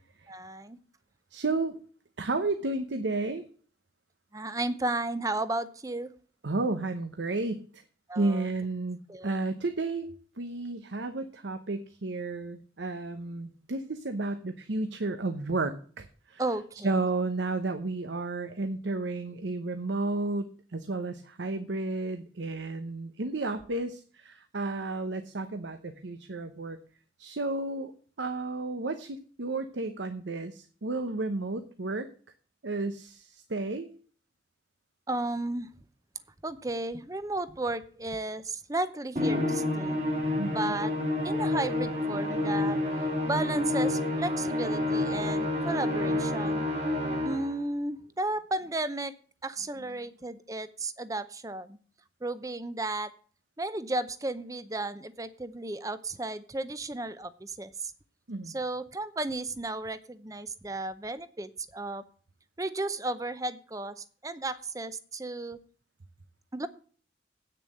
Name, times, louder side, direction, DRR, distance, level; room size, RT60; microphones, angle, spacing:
voice 1, 0.3-0.8 4.3-6.1 8.1-8.4 9.1-9.4 16.4-16.9 35.1-35.7 36.4-40.0 40.5-40.9 41.2-42.8 43.3-46.6 47.2-49.1 49.4-51.8 52.2-53.1 53.6-57.9 58.5-62.0 62.6-65.6 66.5-66.7, right 2 dB, 20° right, 14 dB, 0.6 m, -34 dB
voice 2, 1.3-1.8 2.2-3.4 6.4-7.8 8.1-9.0 9.2-10.1 10.4-16.4 16.8-26.8 27.2-27.9 28.2-32.1 32.6-33.9 40.4-40.7 58.3-58.6, right 2 dB, 90° right, 9 dB, 0.9 m, -32 dB
Musical instrument, 39.2-47.6, left 1 dB, 35° right, 2.0 m, -29 dB
8.8 x 6.8 x 7.5 m, 0.43 s
head